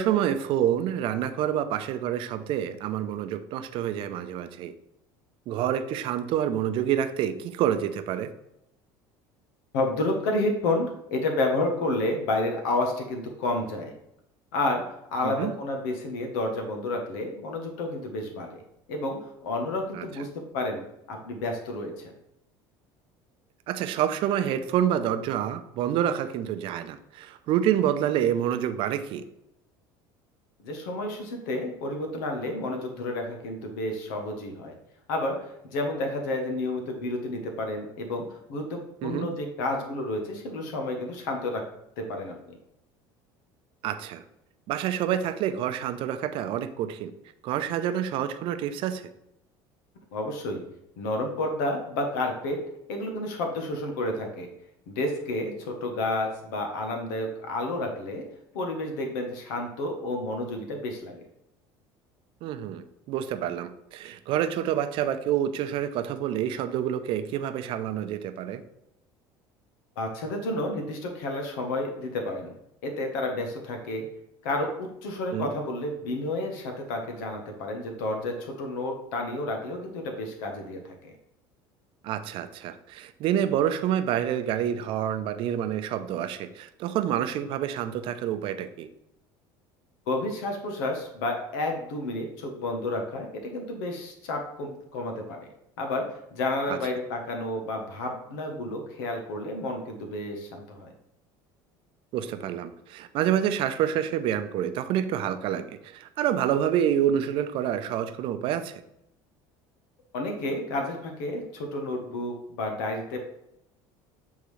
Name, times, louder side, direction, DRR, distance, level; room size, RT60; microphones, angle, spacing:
voice 1, 0.0-4.7 5.5-8.3 15.2-15.5 19.9-20.1 23.7-29.2 39.0-39.3 43.8-44.2 44.7-47.1 47.4-49.0 62.4-68.6 75.3-75.5 82.0-88.9 96.7-96.8 102.1-108.8, right 10 dB, 60° right, 10 dB, 0.5 m, -27 dB
voice 2, 9.7-13.9 14.5-18.6 18.9-22.1 30.6-34.7 35.1-41.6 42.0-42.6 50.1-50.6 51.0-52.6 52.9-54.5 54.9-58.2 58.5-61.2 70.0-72.5 72.8-74.0 74.4-81.1 90.1-95.5 95.8-96.0 96.3-100.9 110.1-113.2, left 2 dB, 90° left, 3 dB, 1.0 m, -30 dB
8.2 x 3.7 x 3.2 m, 0.81 s
cardioid pair, 125°, 10 cm